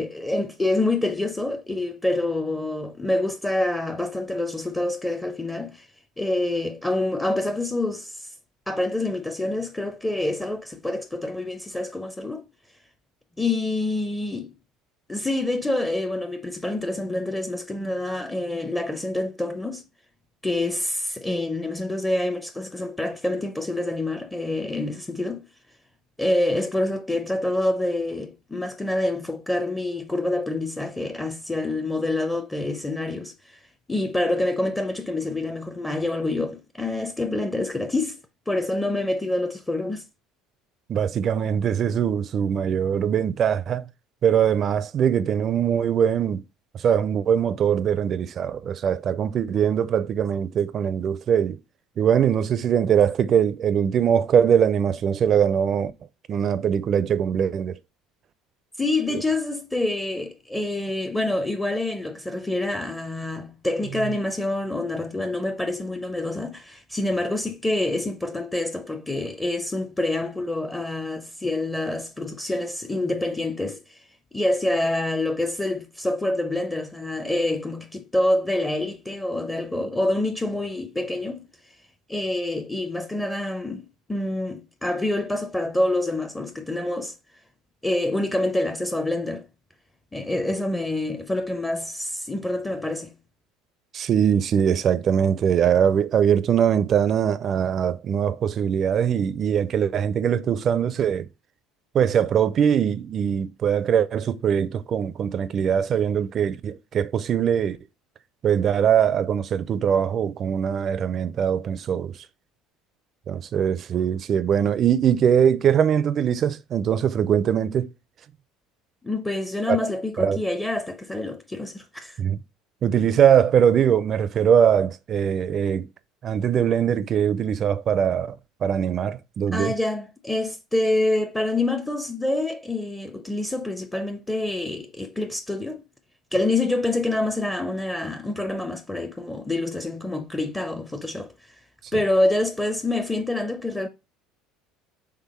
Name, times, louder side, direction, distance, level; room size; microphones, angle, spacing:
voice 1, 0.0-5.9 6.2-8.3 8.7-12.5 13.4-14.5 15.1-19.8 20.4-25.5 26.2-33.6 33.9-38.2 38.5-40.1 58.8-74.0 74.3-81.4 82.1-87.1 87.8-89.5 90.1-93.1 119.0-122.2 129.5-135.8 136.3-141.6 141.9-143.9, left 2 dB, 10° left, 0.5 m, -26 dB
voice 2, 40.9-43.9 44.2-46.4 46.7-51.6 52.0-55.9 56.3-57.8 93.9-101.3 101.9-107.8 108.4-112.1 113.3-117.9 119.7-119.8 120.2-120.4 122.2-122.4 122.8-125.9 126.2-128.4 128.6-129.7 141.9-142.0, right 8 dB, 45° right, 0.4 m, -22 dB
3.8 x 3.4 x 4.1 m
hypercardioid pair, 80°, 0 cm